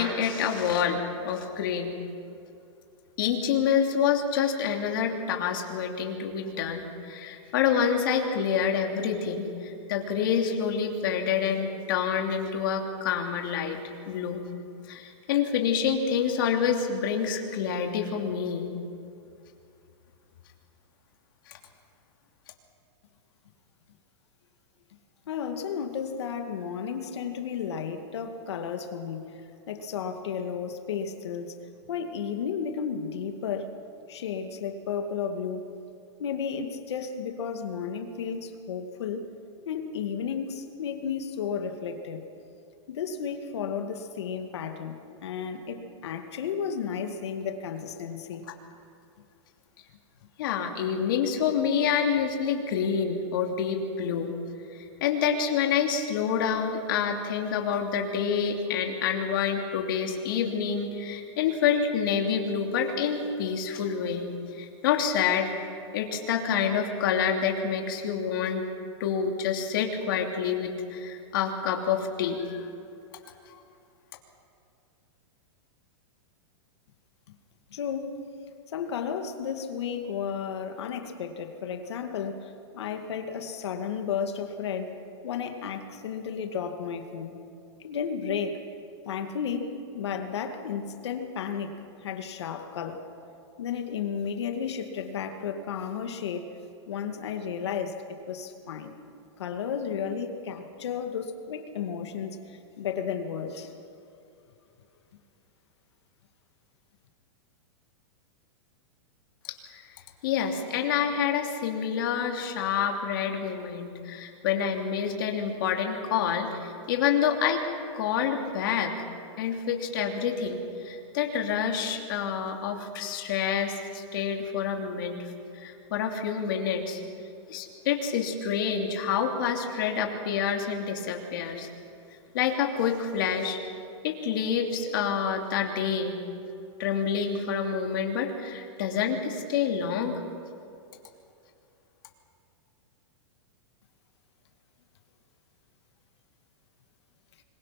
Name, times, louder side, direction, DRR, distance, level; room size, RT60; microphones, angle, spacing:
voice 1, 0.0-1.9 3.2-13.8 14.1-14.4 14.9-18.7 50.4-54.3 54.7-64.2 64.6-65.5 65.9-68.6 69.0-72.7 109.7-109.8 110.2-117.6 117.9-118.9 119.4-120.6 120.8-125.2 125.6-127.0 127.5-131.7 132.3-133.6 134.0-136.2 136.8-140.2, left 7 dB, 50° left, 2 dB, 2.9 m, -27 dB
voice 2, 25.3-29.4 29.7-31.6 31.9-33.7 34.1-35.8 36.2-39.3 39.7-42.2 42.9-45.0 45.2-48.4 77.7-78.2 78.7-84.9 85.2-87.4 87.8-88.6 89.0-89.7 89.9-93.0 93.6-96.5 96.9-98.9 99.4-103.7, left 7 dB, 70° left, 5 dB, 2.3 m, -33 dB
26.0 x 22.5 x 6.0 m, 2.6 s
supercardioid pair, 175°, 15 cm